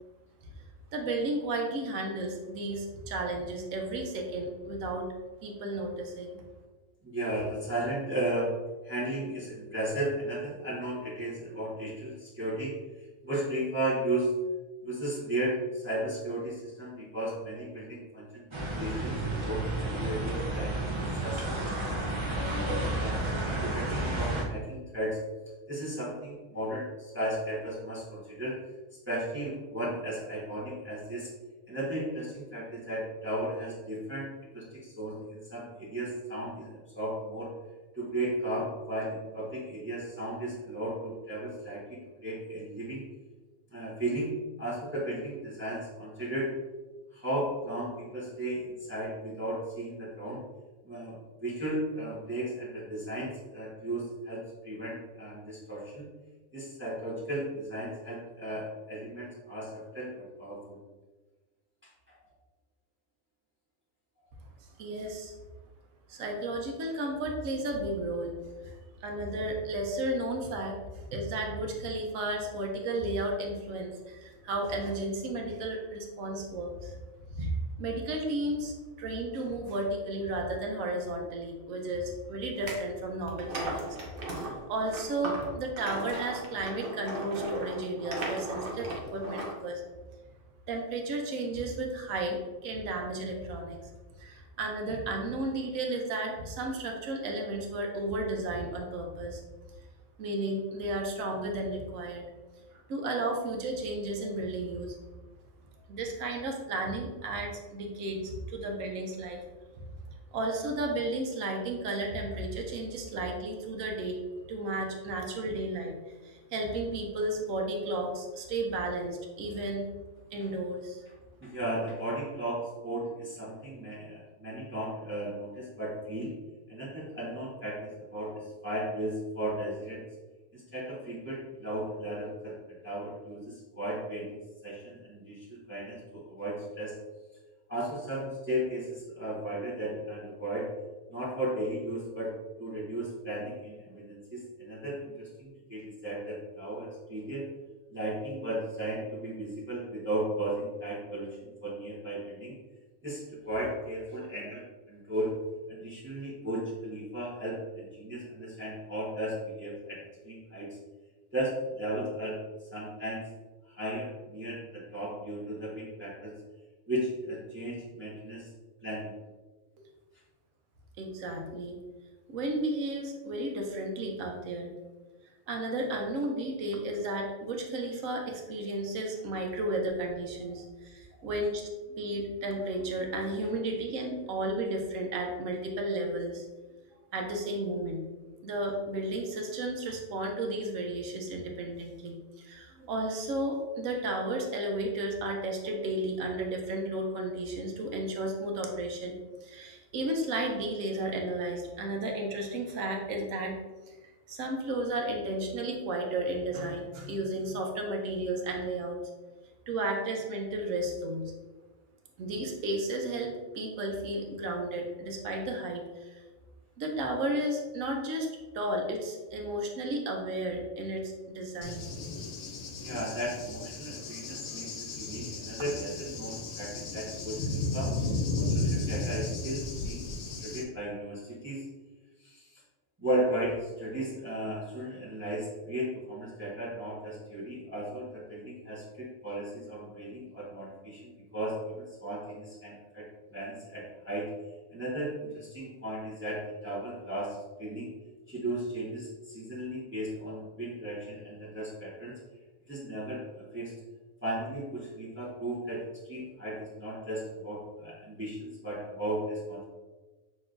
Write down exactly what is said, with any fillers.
The building quietly handles these challenges every second without people noticing. Yeah, the silent uh, handling is impressive. Another unknown detail is about digital security. Burj Khalifa use, uses layered cybersecurity system because many buildings function digitally. Important sector areas like infrastructure and water plants are depending on hacking threats. This is something modern skyscrapers must consider, especially one as iconic as this. Another interesting fact is that tower has different acoustic zones. In some areas, sound is absorbed more to create calm, while in public areas, sound is allowed to travel slightly to create a living uh, feeling. Also, the building designs considered how long people stay inside without seeing the ground. Uh, visual uh, breaks and the designs uh, clues helps prevent uh, distortion. These psychological designs help uh, elements are subtle but powerful. Yes, psychological comfort plays a big role. Another lesser known fact is that Burj Khalifa's vertical layout influence how emergency medical response works. Medical teams train to move vertically rather than horizontally, which is very different from normal buildings. Also, the tower has climate control storage areas for sensitive equipment because temperature changes with height can damage electronics. Another unknown detail is that some structural elements were over designed on purpose, meaning they are stronger than required, to allow future changes in building use. This kind of planning adds decades to the building's life. Also, the building's lighting color temperature changes slightly through the day to match natural daylight, helping people's body clocks stay balanced even indoors. Yeah, the body clock sport is something ma- uh, many don't uh, notice but feel. Another unknown fact is about its fire drills for residents. Instead of frequent loud alarms, the, the tower uses quiet training sessions and digital guidance to avoid stress. Also, some staircases are wider than uh, required, not for daily use but to reduce panic in emergencies. Another interesting detail is that the tower exterior lighting was designed to be visible without causing light pollution for nearby building. This required careful angle control. Additionally, Burj Khalifa helped engineers understand how dust behaves at extreme heights. Dust levels are sometimes higher near the top due to the wind patterns, which uh, change maintenance planning. Exactly. Wind behaves very differently up there. Another unknown detail is that Burj Khalifa experiences micro weather conditions. Wind speed, temperature, and humidity can all be different at multiple levels at the same moment. The building systems respond to these variations independently. Also, the tower's elevators are tested daily under different load conditions to ensure smooth operation. Even slight delays are analyzed. Another interesting fact is that some floors are intentionally quieter in design, using softer materials and layouts to act as mental rest zones. These spaces help people feel grounded despite the height. The tower is not just tall, it's emotionally aware in its design. Yeah, that emotional awareness makes it unique. Another lesser known fact is that Burj Khalifa construction data is still being studied by universities worldwide. Studies uh, should analyze real performance data, not just theory. Also, the building has strict policies on railing or modification because even small changes can affect balance at height. Another interesting point is that the tower glass cleaning schedules changes seasonally based on wind direction and the dust patterns. It is never uh, fixed. Finally, Burj Khalifa proved that extreme height is not just about uh, ambitions but about responsibility.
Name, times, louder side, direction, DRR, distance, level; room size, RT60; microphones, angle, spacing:
voice 1, 0.9-5.1 5.4-6.4 64.8-65.3 66.1-77.0 77.4-83.9 84.4-89.8 90.7-93.8 94.2-99.4 100.2-102.2 102.9-105.0 105.9-109.4 110.3-114.2 114.5-119.9 120.3-121.0 171.0-171.8 172.3-174.7 175.5-181.6 182.0-186.4 187.1-188.0 188.4-199.1 199.4-203.6 203.9-204.0 204.3-209.0 209.7-211.2 212.2-216.2 216.8-218.3 218.5-221.9, right 1 dB, 80° right, 2 dB, 1.1 m, -33 dB
voice 2, 7.0-8.5 8.8-12.8 13.2-14.3 14.8-20.9 21.2-23.1 23.6-25.2 25.7-28.6 29.0-31.3 31.7-37.5 37.9-43.0 43.7-46.5 47.1-50.4 50.8-56.0 56.5-60.8 121.4-126.3 126.7-130.0 130.5-134.3 134.6-136.9 137.7-140.7 141.1-142.3 142.6-147.4 147.9-152.5 153.0-155.3 155.7-160.7 161.3-162.4 162.7-163.3 163.7-166.3 166.9-168.5 168.8-169.1 222.8-227.9 228.3-230.0 230.4-231.6 232.2-232.6 233.0-243.0 243.3-244.3 244.7-247.9 248.3-252.1 252.7-253.7 254.2-259.6, right 1 dB, 10° right, -7 dB, 1.1 m, -35 dB
street with pedestrians and medium traffic, 18.5-24.4, right 1 dB, 30° right, 0.6 m, -31 dB
sound 1, 82.6-82.8 83.3-89.6, right 1 dB, 50° right, 0.9 m, -37 dB
Cricket / Thunder, 221.6-230.6, left 2 dB, 70° left, 0.9 m, -34 dB
6.3 x 3.0 x 2.5 m, 1.2 s
omnidirectional pair, 1.4 m